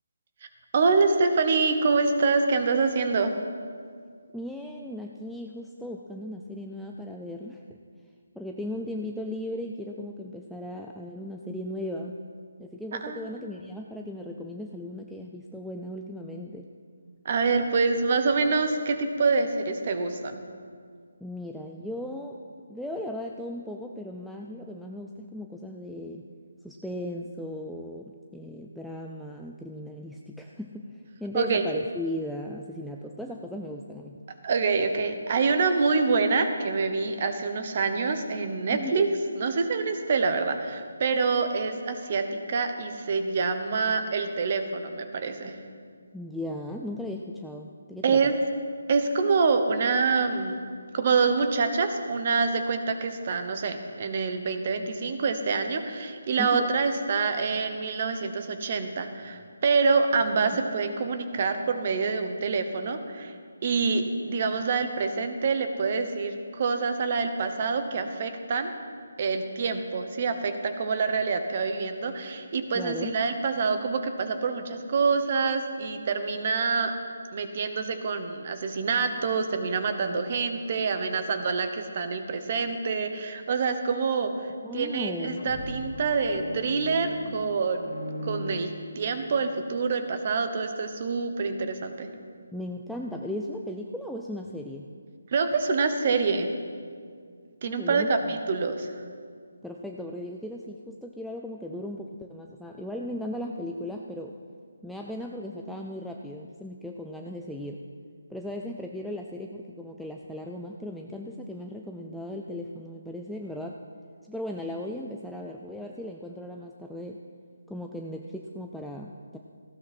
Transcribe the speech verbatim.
Hola Stephanie, ¿cómo estás? ¿Qué andas haciendo? Bien, aquí justo buscando una serie nueva para ver, porque tengo un tiempito libre y quiero como que empezar a, a ver una serie nueva. Así que justo qué bueno que Ah, me llamas para que me recomiendes alguna que hayas visto buena últimamente. a ver, pues más o menos, ¿qué tipo de series te gustan? Mira, yo veo la verdad de todo un poco, pero más lo que más me gusta es como cosas de suspenso, eh, drama, criminalística, gente Ok, desaparecida, asesinatos, todas esas cosas me gustan a mí. ok, ok. Hay una muy buena que me vi hace unos años en Ujú. Netflix, no sé si aún esté, la verdad, pero es asiática y se llama El teléfono, me parece. Ya, nunca la había escuchado. ¿De qué trata? Es, es como una, mm, como dos muchachas, una haz de cuenta que está, no sé, en el dos mil veinticinco, este año, y la Ujú. otra está en mil novecientos ochenta, pero ambas se pueden comunicar por medio de un teléfono y, digamos, la del presente le puede decir cosas a la del pasado que afectan el tiempo, ¿sí? Afectan como la realidad que va viviendo. Y pues en sí Claro. la del pasado como que pasa por muchas cosas y termina metiéndose con asesinatos, termina matando gente, amenazando a la que está en el presente. O sea, es como tiene Wow. esta tinta de thriller con, con el tiempo, el futuro, el pasado, todo esto es súper interesante. Me encanta. ¿Pero ¿y es una película o es una serie? Creo que es una serie. Tiene un par de Buenísimo. capítulos. Perfecto, porque digo, quiero, sí, justo quiero algo como que dure un poquito más. O sea, igual me encantan las películas, pero me da pena porque se acaba muy rápido. Entonces me quedo con ganas de seguir. Por eso a veces prefiero las series porque como que las alargo más, pero me encanta esa que me has recomendado del teléfono. Me parece, en verdad, súper buena. La voy a empezar a ver. Voy a ver si la encuentro ahora más tarde, como que en Netflix, como para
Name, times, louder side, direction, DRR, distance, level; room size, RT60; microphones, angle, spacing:
voice 1, 0.7-3.3 12.9-13.3 17.2-20.4 31.3-31.7 34.4-39.1 39.4-45.6 48.0-48.3 48.9-50.6 50.9-63.3 63.6-68.7 69.2-76.9 77.3-87.9 88.2-92.1 95.3-96.5 97.6-99.0, right 4 dB, 25° right, 8 dB, 1.0 m, -26 dB
voice 2, 4.3-7.6 8.4-12.2 12.6-16.7 21.2-22.4 22.7-26.2 26.6-34.2 38.7-39.0 46.1-48.2 56.4-56.7 72.7-73.1 84.6-85.4 92.5-94.9 97.7-98.4 99.6-104.4 104.8-107.8 108.3-113.8 114.3-117.2 117.7-119.4, left 1 dB, ahead, -1 dB, 0.3 m, -37 dB
sound 1, 85.1-89.4, left 1 dB, 40° left, 2.1 m, -39 dB
18.0 x 16.0 x 4.3 m, 2.1 s
hypercardioid pair, 180°, 0 cm